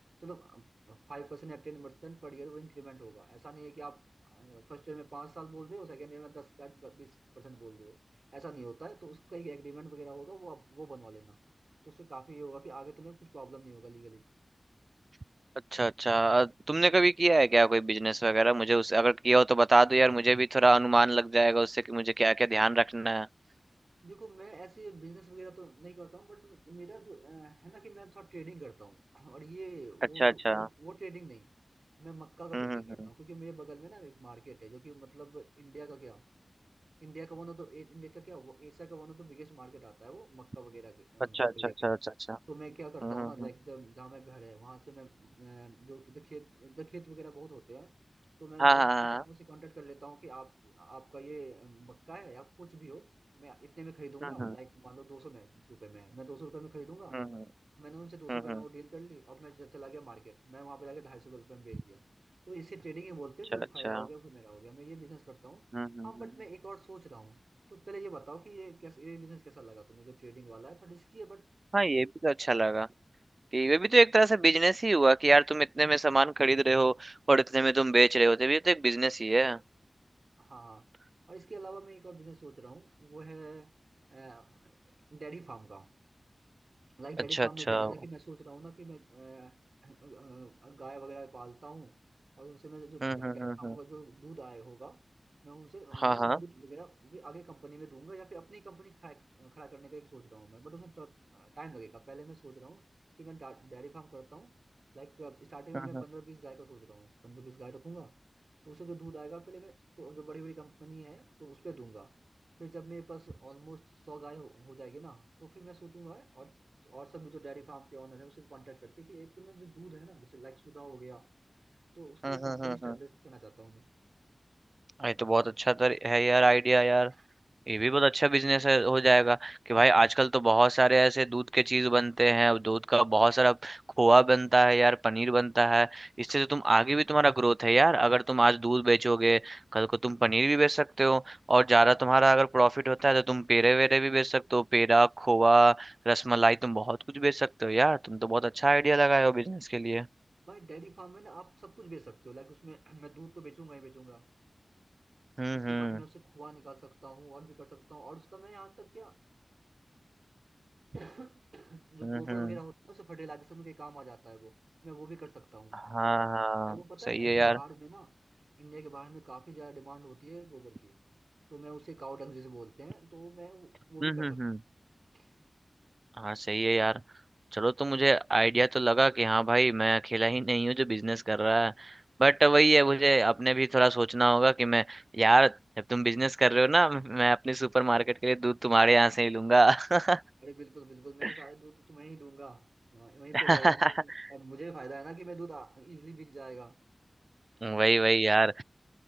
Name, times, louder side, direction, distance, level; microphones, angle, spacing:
voice 1, 0.2-4.0 4.3-8.0 8.3-11.4 11.8-14.3 24.0-31.5 32.0-36.2 37.0-41.9 42.5-47.9 48.4-53.1 53.4-57.2 57.8-62.0 62.4-65.7 66.0-67.4 67.7-71.5 80.4-80.9 81.3-83.7 84.1-84.8 85.1-85.9 87.0-92.0 92.4-95.0 95.4-102.8 103.2-104.6 104.9-108.2 108.6-112.1 112.6-116.6 116.8-121.3 121.9-123.9 127.1-127.2 148.6-148.7 150.4-154.3 155.5-159.2 160.9-164.5 164.8-165.8 166.7-168.2 168.6-171.0 171.5-174.7 175.1-175.3 190.4-192.7 192.9-196.8 197.5-197.7, right 3 dB, 65° right, 6.5 m, -48 dB
voice 2, 15.7-23.3 30.2-30.7 32.5-32.8 41.3-42.0 42.3-42.4 43.0-43.3 48.6-49.2 54.2-54.5 57.1-57.3 58.3-58.6 63.8-64.0 65.7-66.1 71.7-72.9 73.5-79.6 87.3-87.9 93.0-93.7 96.0-96.4 122.2-122.9 125.0-127.1 127.7-150.1 155.4-156.0 162.0-162.5 165.7-166.8 167.1-167.6 174.0-174.6 176.2-177.0 177.5-181.9 182.2-185.6 185.9-190.2 191.2-191.3 193.3-193.9 197.6-198.6, right 2 dB, 45° right, 0.4 m, -25 dB
wide cardioid pair, 80°, 0 cm